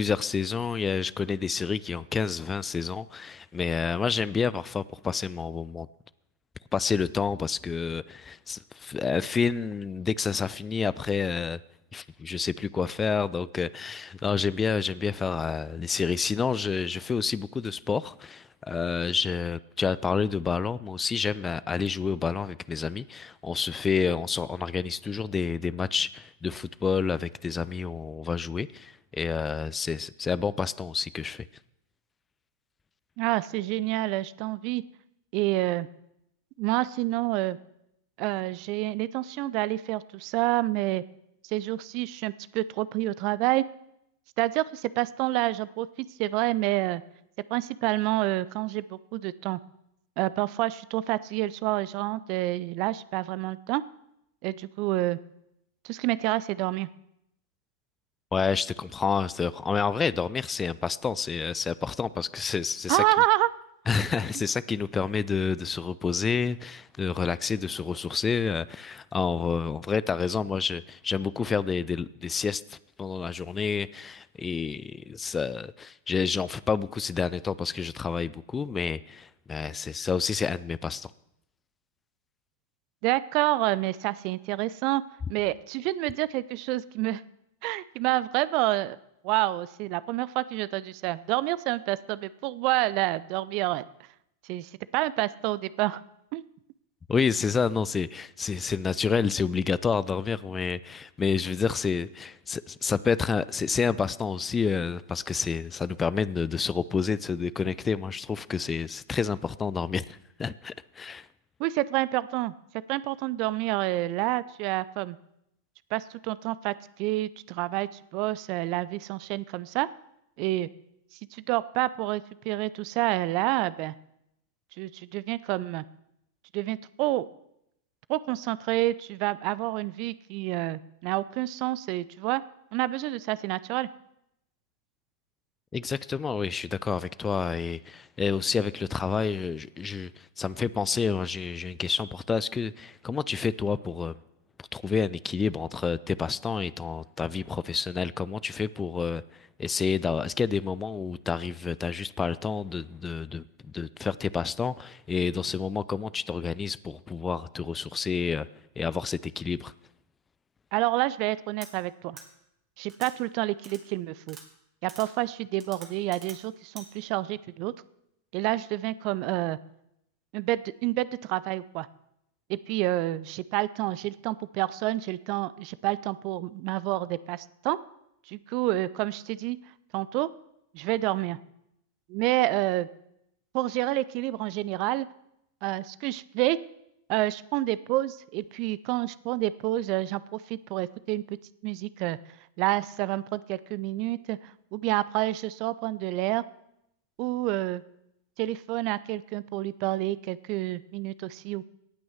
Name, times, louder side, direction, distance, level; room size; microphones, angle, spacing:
voice 1, 0.0-5.9 6.7-11.6 11.9-31.5 58.3-63.0 63.9-81.1 97.1-111.3 135.7-144.1 144.6-149.2 149.6-158.5 158.8-159.7, left 5 dB, 15° left, 0.4 m, -29 dB
voice 2, 33.2-34.8 35.3-35.9 36.6-37.6 38.2-41.0 41.4-43.6 44.4-47.0 47.5-49.6 50.2-53.8 54.4-55.2 55.8-56.9 62.9-63.5 83.0-85.0 85.3-87.2 87.6-89.0 89.2-93.8 94.5-96.0 96.3-96.4 111.6-112.5 112.9-115.2 115.9-119.9 120.4-120.7 121.3-123.9 124.8-125.8 126.5-127.3 128.1-132.4 132.7-133.9 160.7-162.2 162.8-164.4 164.8-167.7 168.3-169.6 170.3-171.9 172.5-177.8 178.3-179.6 179.9-180.3 180.7-181.4 182.1-182.9 183.5-185.1 185.6-186.6 187.1-191.4 191.6-192.2 192.6-196.4 197.2-197.8 198.4-201.6, right 17 dB, 45° right, 0.4 m, -28 dB
sound 1, 161.6-161.7 162.2-162.3 162.9-163.1 163.6-163.8 164.3-164.4 164.9-165.1 165.6-166.4 166.8-166.9, right 5 dB, 30° right, 2.4 m, -45 dB
18.0 x 6.1 x 6.2 m
figure-of-eight pair, 90°, 0 cm